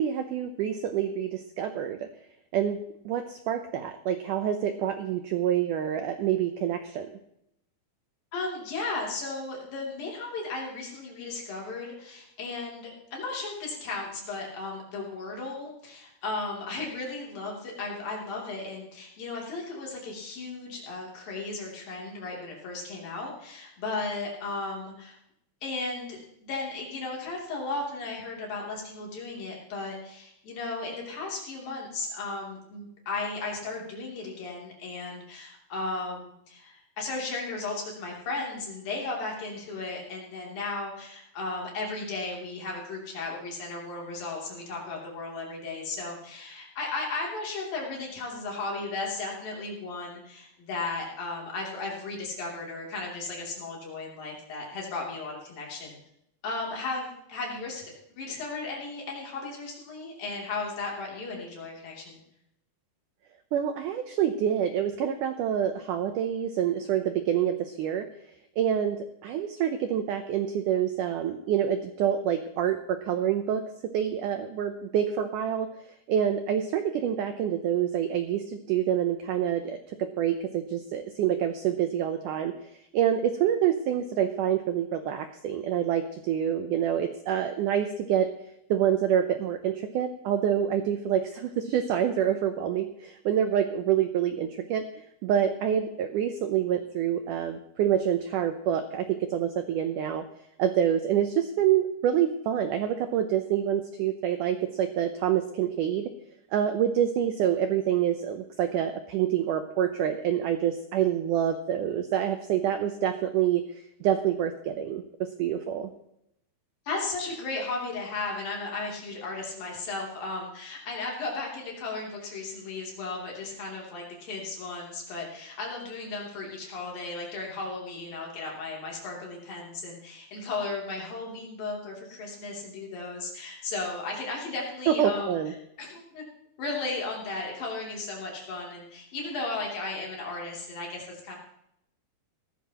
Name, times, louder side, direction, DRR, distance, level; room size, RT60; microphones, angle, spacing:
voice 1, 0.0-2.1 2.5-2.8 3.1-7.1 63.5-68.1 68.6-73.6 73.9-75.7 76.1-82.5 82.9-88.3 88.7-94.8 95.2-100.2 100.6-106.1 106.5-113.6 114.0-115.9 134.9-135.5, right 9 dB, 80° right, 8 dB, 1.8 m, -27 dB
voice 2, 8.3-25.2 25.6-56.0 56.4-57.9 58.2-62.2 116.9-136.2 136.6-141.4, left 3 dB, 65° left, -2 dB, 4.7 m, -35 dB
17.0 x 14.0 x 3.0 m, 0.79 s
omnidirectional pair, 4.5 m